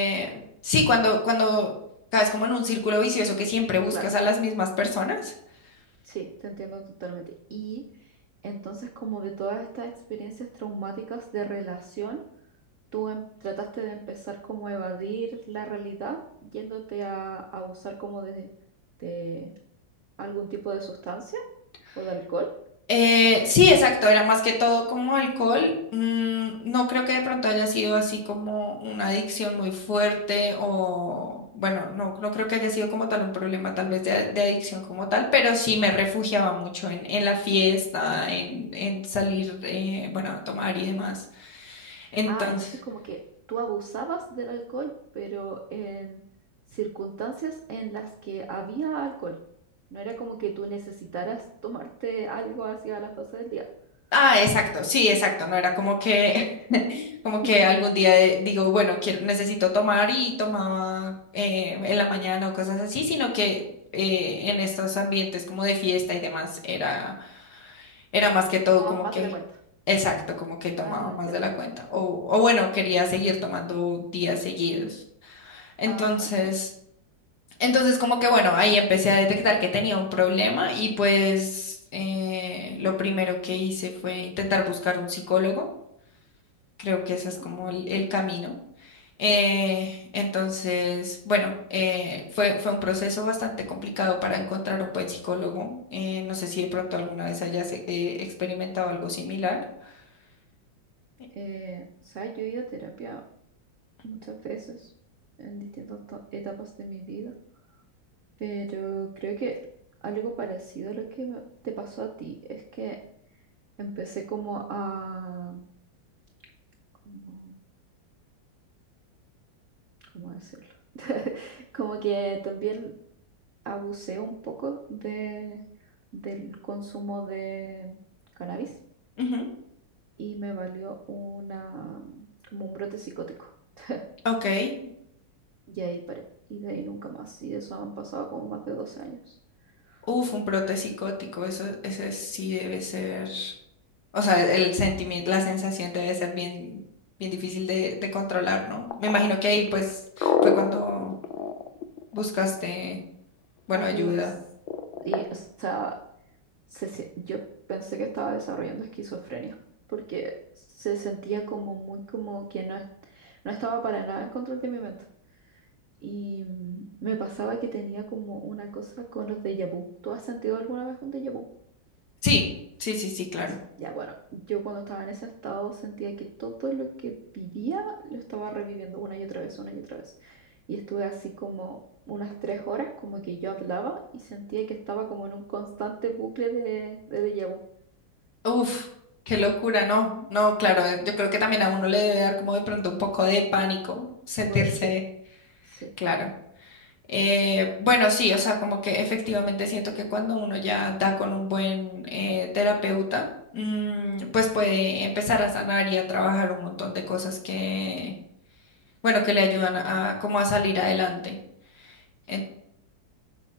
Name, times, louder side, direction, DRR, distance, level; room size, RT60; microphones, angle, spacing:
voice 1, 0.0-1.7 2.1-5.3 21.9-22.0 22.9-42.7 54.1-63.7 63.9-69.3 69.9-76.7 77.6-85.7 86.8-88.5 88.8-99.9 129.2-129.5 134.2-134.7 140.1-143.5 144.1-146.8 147.2-149.9 150.2-151.1 152.1-153.0 153.7-154.3 172.2-172.5 172.8-173.6 188.4-188.9 189.3-195.0 196.0-196.3 196.6-196.8 197.1-203.3 203.5-208.1 209.0-211.4 211.8-211.9 212.3-212.4, left 3 dB, 60° left, 2 dB, 1.6 m, -25 dB
voice 2, 6.0-8.2 8.4-12.2 12.9-18.5 19.0-19.5 20.2-21.4 22.0-22.5 42.0-43.2 43.5-46.2 46.7-49.4 49.9-53.7 57.4-57.6 68.8-69.4 70.8-71.3 75.9-76.5 87.1-87.4 101.4-103.2 104.0-104.9 105.4-107.3 108.4-109.6 110.0-113.0 113.8-115.6 117.1-117.6 120.1-122.9 123.6-125.6 126.1-128.0 128.4-128.7 130.2-133.5 133.8-134.0 135.7-136.2 136.5-139.4 139.9-140.0 153.7-154.3 155.0-155.9 156.7-157.4 157.7-159.6 159.9-165.0 166.0-171.4 173.5-181.8 182.1-187.6 194.4-194.9 195.7-195.9, right 5 dB, 75° right, 4 dB, 0.7 m, -34 dB
sound 1, 148.9-152.6 154.7-155.3, left 8 dB, 90° left, 1.4 m, -25 dB
6.3 x 4.8 x 4.3 m, 0.74 s
omnidirectional pair, 2.1 m